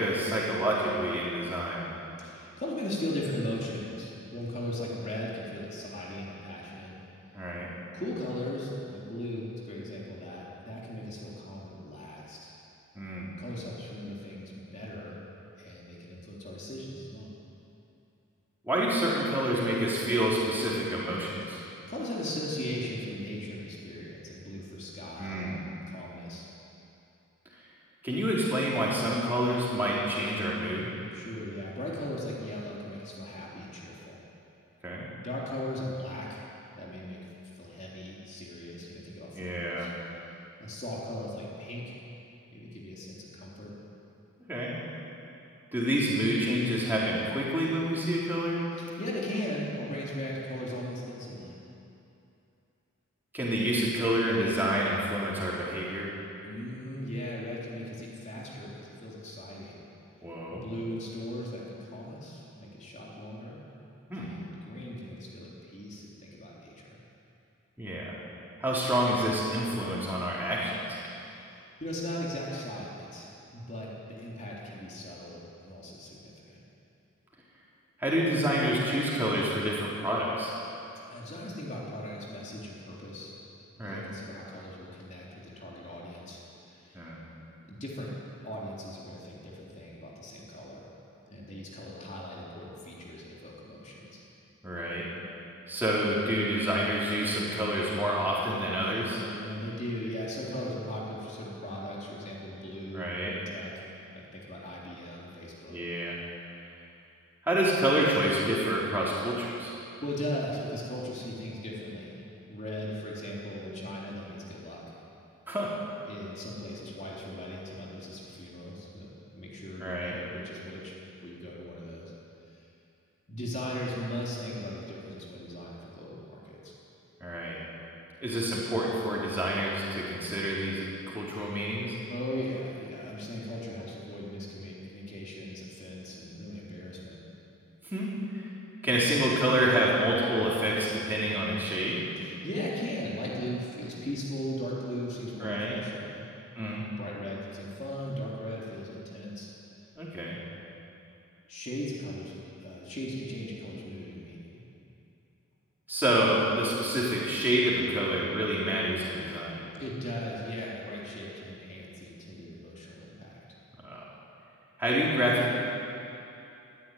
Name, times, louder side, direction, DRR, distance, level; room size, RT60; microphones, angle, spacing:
voice 1, 0.0-1.9 7.3-7.7 12.9-13.3 18.6-21.6 25.2-25.6 28.0-30.9 34.8-35.1 39.3-39.9 44.5-44.7 45.7-48.6 53.3-56.1 60.2-60.7 64.1-64.3 67.8-68.2 68.6-71.0 78.0-80.5 83.8-84.0 86.9-87.2 94.6-95.1 95.7-99.2 102.9-103.3 105.7-106.2 107.4-109.7 115.5-115.7 119.8-120.2 127.2-127.6 128.2-130.9 131.1-131.9 137.8-138.5 138.8-142.0 145.4-145.8 146.6-146.9 150.0-150.4 155.9-159.7 163.8-164.0 164.8-165.5, equal, 10° right, -6 dB, 4.4 m, -28 dB
voice 2, 2.2-7.0 7.9-12.6 13.4-15.2 15.6-17.3 21.9-25.5 25.9-26.5 31.1-34.2 35.2-36.5 36.8-37.2 37.6-39.9 40.6-42.0 42.5-43.7 48.7-51.6 56.4-59.8 60.5-63.7 64.1-67.0 71.1-76.6 81.1-83.4 83.8-87.1 87.6-88.1 88.4-90.9 91.3-94.2 99.2-103.1 103.3-103.7 104.1-105.8 109.8-112.2 112.5-114.8 116.0-120.9 121.2-122.1 122.5-122.6 123.3-126.7 132.1-137.2 142.2-146.3 146.6-149.5 151.5-154.6 159.8-163.4, left 1 dB, 35° left, -4 dB, 3.5 m, -38 dB
20.0 x 14.0 x 9.6 m, 2.7 s
head